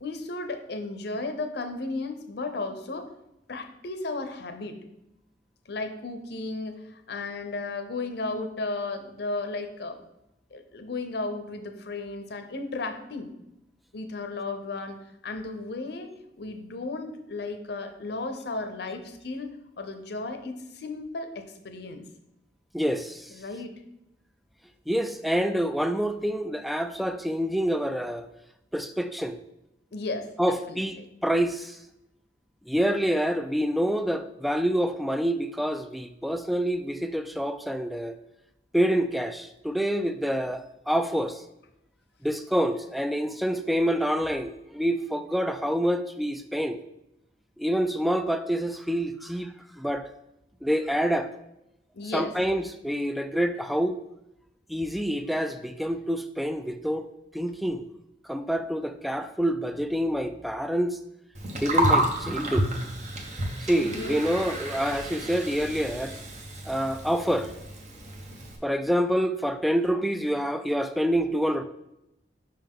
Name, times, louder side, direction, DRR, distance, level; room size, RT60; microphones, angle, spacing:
voice 1, 0.0-3.1 3.5-4.8 5.7-10.0 10.5-13.3 13.9-15.0 15.2-16.1 16.4-22.0 23.3-23.7 29.9-30.8 51.9-52.3 63.9-64.2, left 3 dB, 65° left, 7 dB, 0.7 m, -34 dB
voice 2, 22.7-23.3 24.9-28.3 28.7-29.4 30.4-31.8 32.7-38.2 38.7-41.4 42.2-46.8 47.6-50.1 50.6-51.3 52.1-54.0 54.7-57.1 57.3-57.9 58.3-61.0 61.6-62.7 63.6-66.1 66.7-67.5 68.6-71.6, equal, ahead, 9 dB, 0.3 m, -27 dB
Gurgling, 61.3-68.6, right 1 dB, 45° right, 1.0 m, -30 dB
5.6 x 5.5 x 3.6 m, 0.87 s
head